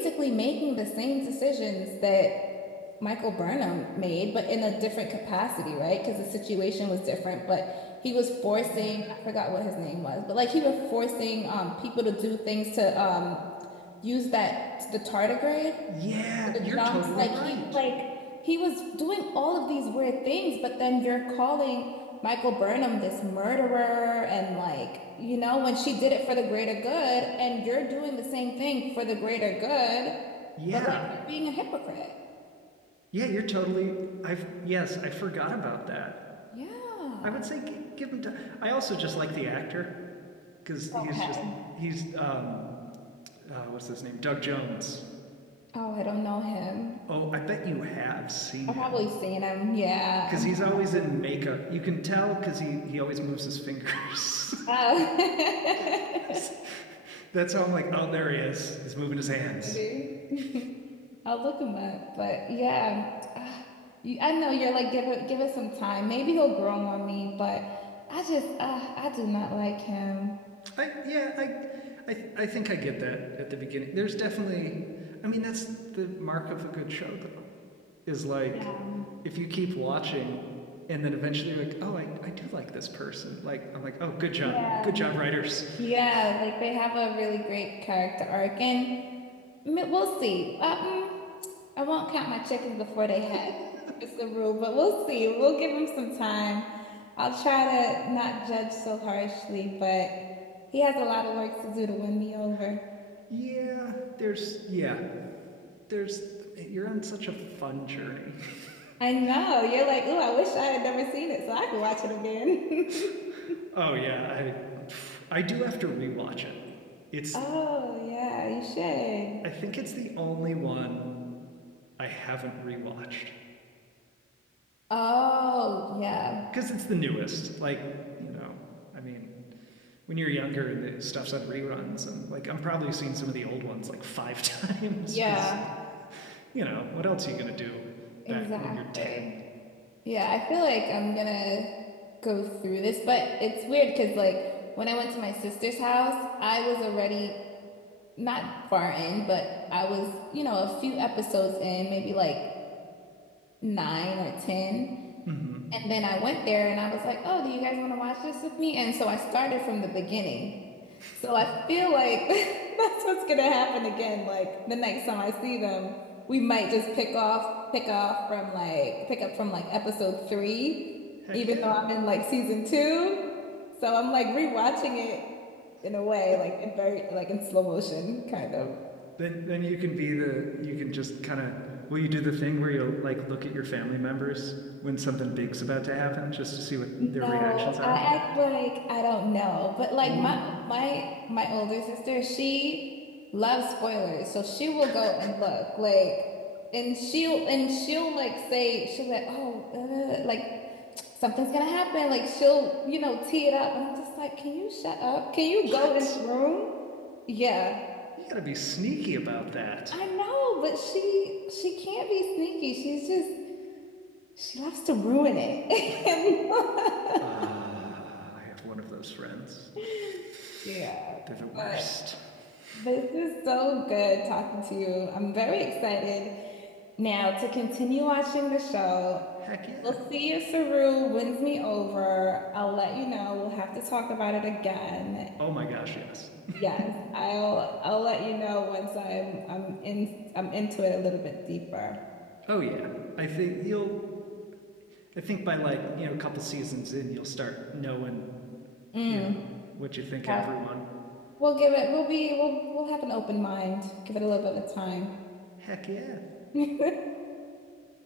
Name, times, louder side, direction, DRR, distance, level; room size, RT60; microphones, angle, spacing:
voice 1, 0.0-2.4 3.0-13.4 14.0-14.6 14.9-15.8 16.6-18.0 18.4-21.9 22.2-24.9 25.2-30.2 30.7-31.0 31.3-32.1 36.5-37.3 40.9-41.5 45.7-47.0 48.7-50.7 54.7-56.5 57.5-57.6 59.6-60.7 61.3-63.1 63.4-63.6 64.0-70.3 78.5-79.1 84.4-85.1 85.8-88.9 89.7-91.1 91.8-93.5 94.0-100.1 100.7-102.8 109.0-113.6 117.3-119.4 124.9-126.4 135.1-135.7 138.3-139.3 140.1-141.7 142.2-144.5 144.8-147.3 148.2-152.4 153.6-154.9 155.7-160.5 161.2-165.9 166.3-167.5 167.7-170.8 171.3-173.2 173.8-175.2 175.8-178.8 187.0-192.8 193.3-196.2 196.7-200.5 201.2-206.7 207.3-207.8 209.9-213.3 214.4-217.5 219.8-220.3 220.6-221.2 221.5-221.9 222.7-226.7 227.0-229.3 229.8-235.3 236.5-242.0 248.9-249.4 250.3-250.5 251.4-255.1 256.5-256.9, left 3 dB, 30° left, 4 dB, 0.5 m, -28 dB
voice 2, 15.9-17.6 30.6-31.1 33.1-33.9 34.2-36.1 37.2-39.9 40.7-41.4 41.8-42.6 43.4-45.0 47.1-49.0 50.3-54.7 55.7-55.9 56.4-59.8 60.4-60.6 70.8-74.8 75.0-75.7 75.9-77.2 78.1-78.7 79.2-80.4 80.9-86.3 93.7-94.0 103.3-105.0 105.9-106.2 106.6-108.9 111.8-112.0 112.9-116.8 117.1-117.4 119.4-121.2 122.0-123.3 126.5-127.8 128.2-128.5 128.9-129.3 130.1-135.5 136.1-137.9 138.3-139.3 155.3-155.6 161.0-161.3 171.2-171.7 179.2-181.6 181.9-184.5 184.8-188.4 190.0-190.5 194.8-195.3 205.7-206.2 208.2-210.0 215.9-216.2 217.2-220.9 221.3-222.9 229.4-230.0 235.4-236.6 242.5-242.9 243.2-244.0 245.2-248.2 249.1-249.4 249.7-250.8 255.6-256.2, right 2 dB, 80° right, 6 dB, 1.0 m, -32 dB
10.0 x 10.0 x 6.7 m, 2.4 s
head